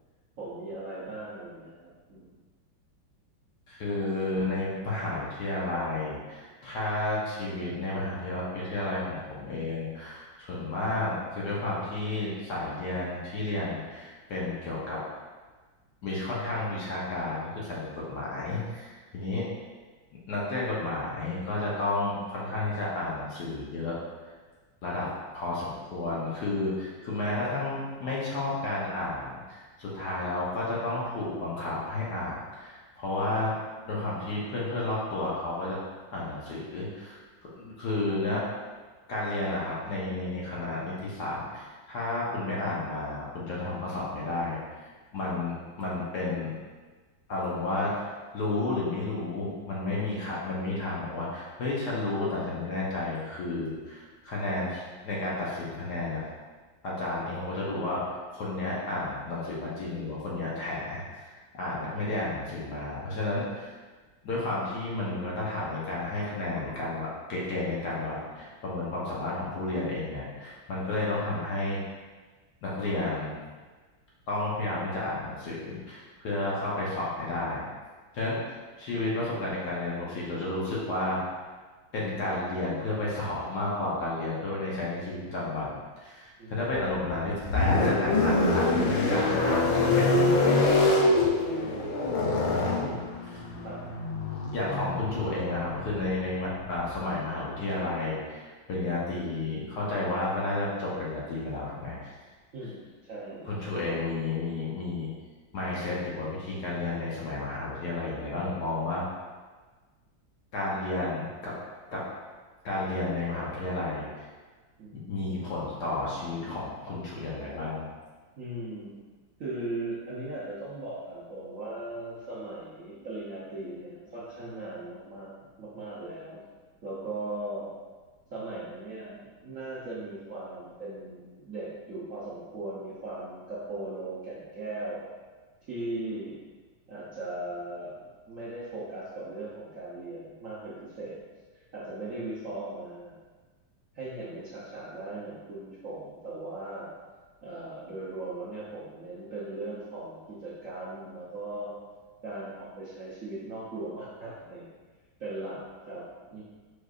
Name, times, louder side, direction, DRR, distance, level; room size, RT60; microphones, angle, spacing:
voice 1, 0.4-2.3 61.8-62.1 86.4-86.6 91.6-92.0 92.8-93.1 93.6-93.8 102.5-103.5 114.8-115.1 118.4-119.0 119.4-125.3 125.6-126.4 126.8-127.7 128.3-135.1 135.7-136.4 136.9-141.2 141.7-143.2 143.9-146.9 147.4-151.7 152.2-154.7 155.2-156.4, right 2 dB, 60° right, -9 dB, 0.9 m, -38 dB
voice 2, 3.7-15.0 16.0-19.4 20.3-23.9 24.8-33.5 33.8-35.8 36.1-37.2 37.6-38.4 39.1-44.6 45.1-46.5 47.3-48.1 48.3-56.2 56.8-58.0 58.3-63.7 64.2-71.8 72.6-73.4 74.3-77.6 78.1-78.4 78.8-81.2 81.9-85.7 86.0-90.9 92.5-92.9 94.5-102.1 103.5-105.1 105.5-109.0 110.5-111.6 111.9-112.0 112.6-114.3 115.1-117.8, left 2 dB, 60° left, -5 dB, 1.3 m, -32 dB
sound 1, 86.7-97.0, left 2 dB, 80° left, 1.5 m, -25 dB
4.8 x 4.3 x 2.4 m, 1.4 s
omnidirectional pair, 2.2 m